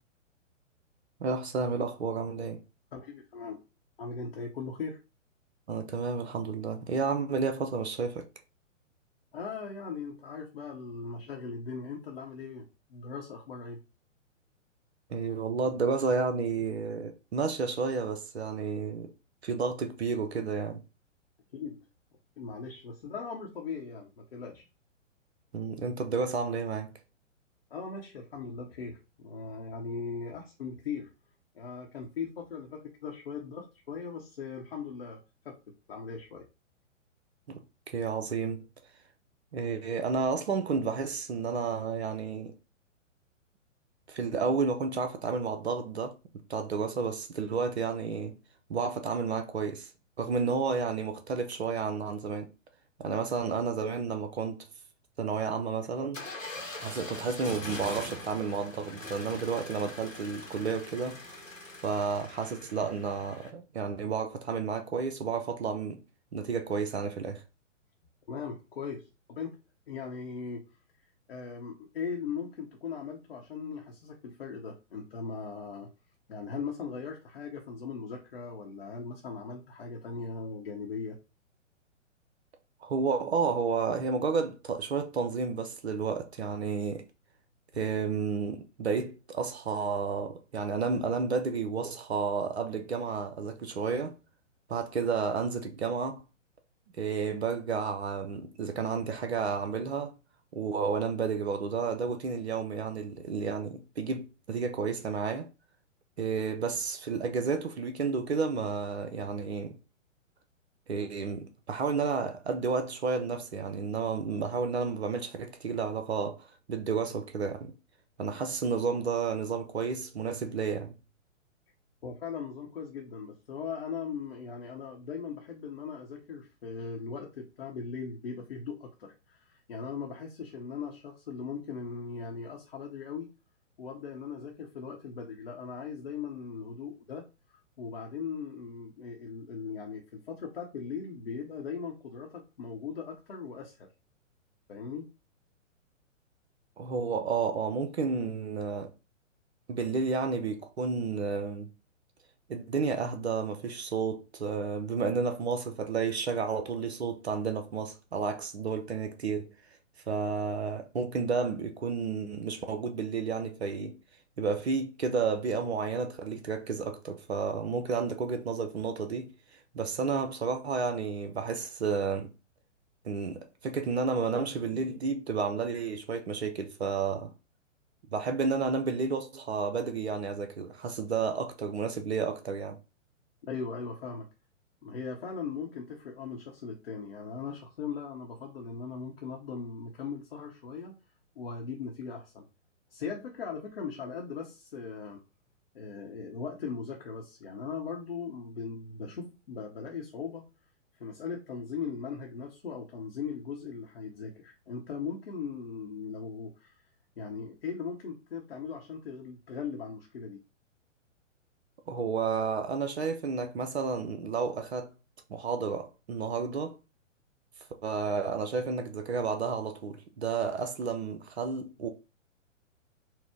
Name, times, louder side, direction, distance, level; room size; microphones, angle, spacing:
voice 1, 1.2-2.6 5.7-8.3 15.1-19.1 19.4-20.8 25.5-26.9 37.5-38.6 39.5-42.5 44.1-46.1 46.5-48.4 48.7-49.9 50.2-52.5 53.0-54.7 55.2-56.2 56.8-61.2 61.8-66.0 66.3-67.4 82.8-87.0 87.7-94.2 94.7-96.2 97.0-100.1 100.5-105.5 106.2-109.8 110.9-117.8 118.2-121.0 146.8-148.9 149.7-151.7 152.5-159.5 160.1-164.0 164.4-172.3 173.0-177.3 178.1-182.8 211.9-214.9 215.3-216.8 217.8-221.9, right 5 dB, 55° right, 0.6 m, -31 dB
voice 2, 2.9-3.6 4.0-5.0 9.3-13.8 21.5-21.8 22.4-24.6 27.7-31.1 31.5-35.6 35.9-36.4 68.3-69.6 69.9-70.6 71.3-75.9 76.3-81.2 122.0-133.3 133.8-137.2 137.8-143.9 144.7-145.1 183.5-184.3 184.8-191.0 191.4-192.4 192.9-195.2 195.7-200.4 201.0-206.7 207.2-210.4, left 5 dB, 50° left, 0.8 m, -39 dB
sound 1, 56.1-63.5, left 2 dB, 90° left, 1.1 m, -42 dB
4.4 x 2.1 x 3.5 m
figure-of-eight pair, 120°, 39 cm